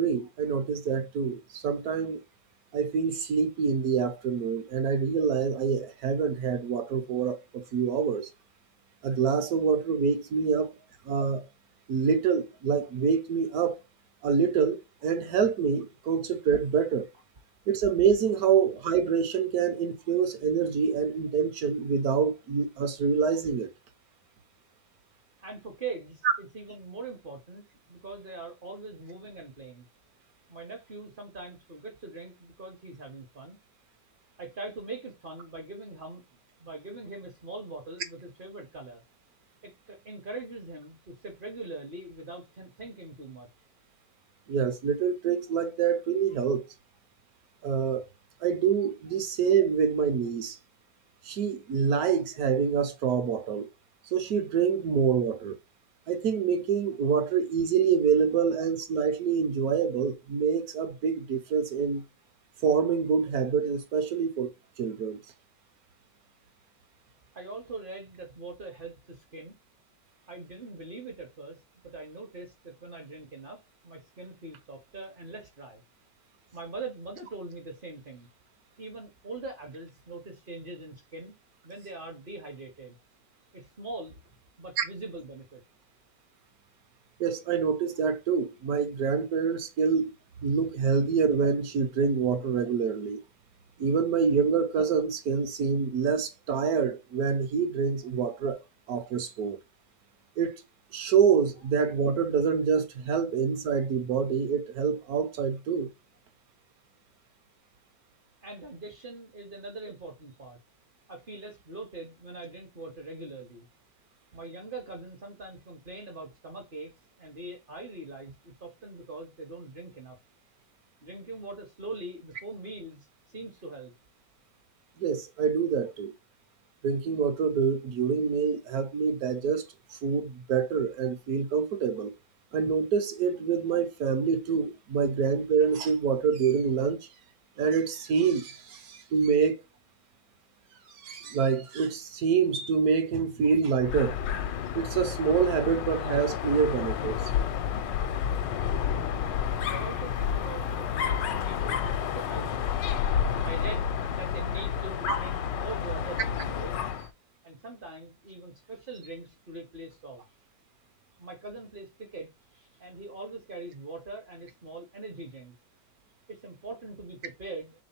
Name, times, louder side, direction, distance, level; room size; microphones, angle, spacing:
voice 1, 0.0-2.2 2.7-8.3 9.0-10.7 11.0-11.5 11.9-13.8 14.2-17.1 17.7-23.7 26.2-26.3 44.5-46.6 47.6-48.0 48.4-50.6 51.2-53.7 54.1-55.5 56.1-62.0 62.6-64.5 64.8-65.2 84.8-84.9 87.2-90.1 90.4-93.2 93.8-98.6 98.9-99.6 100.4-100.6 100.9-105.9 125.0-126.1 126.8-132.1 132.5-137.0 137.6-139.6 140.9-144.2 144.7-147.3 155.1-155.2, right 6 dB, 65° right, 1.0 m, -26 dB
voice 2, 25.4-29.9 30.5-33.6 34.4-39.0 39.6-43.5 67.3-69.5 70.3-71.6 71.8-75.8 76.5-78.3 78.8-81.4 81.6-83.0 83.5-84.2 84.6-85.6 108.4-110.6 111.1-113.7 114.3-116.9 117.2-120.2 121.0-123.9 149.5-152.7 153.2-156.8 157.4-160.2 161.2-165.6 166.3-167.8, right 3 dB, 50° right, 0.6 m, -42 dB
Dog, 143.8-157.1, left 8 dB, 80° left, 1.2 m, -30 dB
3.5 x 3.1 x 4.2 m
omnidirectional pair, 2.0 m